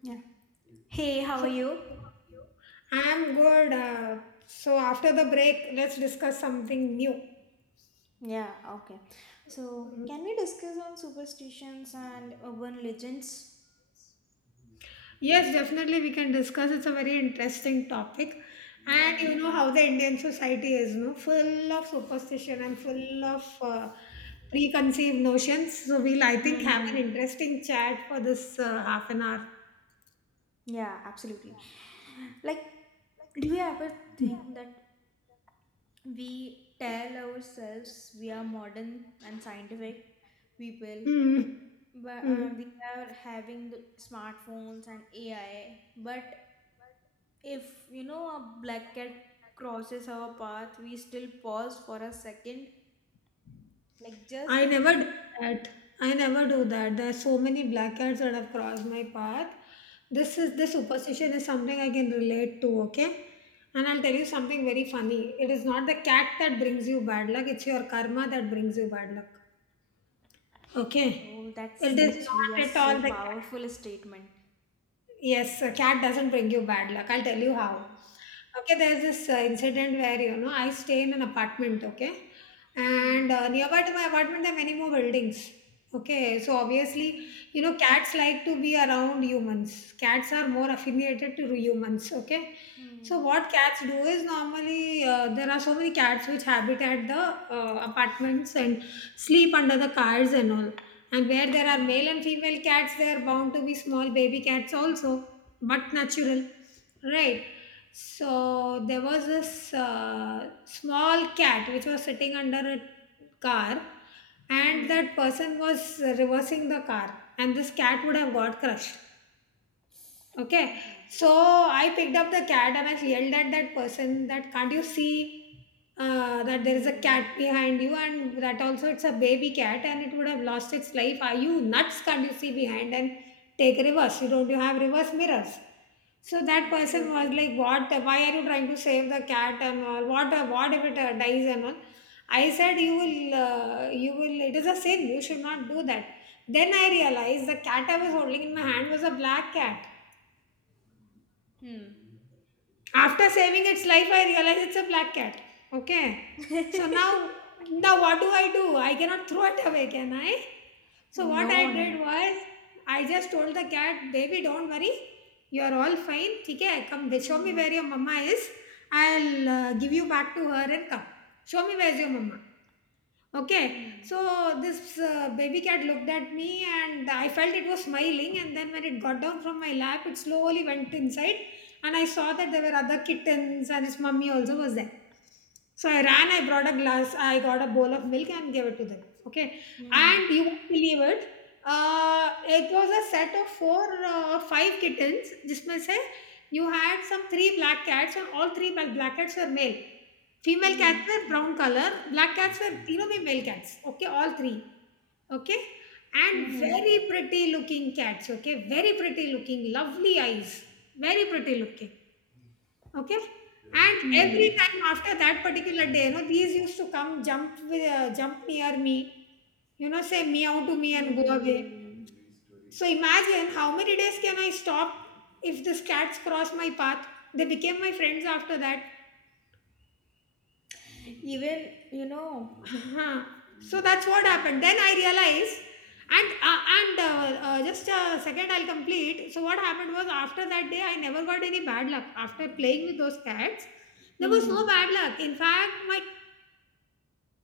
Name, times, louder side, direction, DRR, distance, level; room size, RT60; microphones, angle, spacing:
voice 1, 0.7-2.4 8.2-13.4 14.6-14.8 18.8-19.3 23.2-23.3 24.1-24.5 26.4-27.1 30.7-32.6 33.3-34.7 36.0-36.5 36.8-40.0 40.6-41.1 41.9-46.2 47.4-49.1 49.6-52.7 54.0-54.8 60.2-60.6 71.2-71.7 72.3-74.3 77.4-78.0 82.9-83.3 86.9-87.3 92.8-93.2 101.7-102.0 114.5-115.0 119.9-120.2 120.9-121.0 124.1-124.2 125.5-125.6 126.6-127.2 136.6-137.4 151.0-151.2 151.6-152.4 156.4-157.0 161.2-162.0 167.2-167.6 173.7-174.1 177.0-177.1 184.4-184.9 189.8-190.2 200.6-201.0 202.7-202.9 203.4-203.5 206.3-206.8 213.6-214.5 215.8-216.0 220.9-222.8 230.7-232.8 233.5-233.8 234.3-234.6 235.9-236.1 237.5-237.6 242.3-242.9 244.0-244.7, left 1 dB, ahead, 3 dB, 0.4 m, -39 dB
voice 2, 2.9-4.2 4.5-7.3 9.8-10.1 14.8-29.4 34.2-34.3 38.3-38.4 41.0-41.6 42.2-42.6 54.5-55.0 55.3-55.7 56.0-59.5 60.1-63.2 63.7-69.3 70.7-71.2 71.8-73.5 75.1-77.8 78.2-82.5 82.8-85.5 85.9-92.8 93.0-100.7 101.1-105.2 105.6-106.4 107.0-107.7 108.0-112.8 113.4-113.9 114.1-114.2 114.5-119.0 120.3-125.4 126.0-133.1 133.6-135.6 136.3-141.8 142.3-146.1 146.5-149.8 152.9-155.4 155.7-156.2 156.7-160.5 161.1-162.4 162.9-165.0 165.5-171.1 171.5-172.4 173.3-181.4 181.8-184.9 185.8-191.3 191.6-196.2 196.5-199.8 200.4-204.7 205.3-205.7 206.1-210.6 211.0-211.9 212.9-213.3 213.7-219.1 219.8-221.6 222.7-225.0 225.4-228.9 232.6-233.4 233.7-235.6 236.1-243.6 244.2-246.0, left 6 dB, 75° left, 11 dB, 0.3 m, -26 dB
7.6 x 3.6 x 4.7 m, 1.0 s
head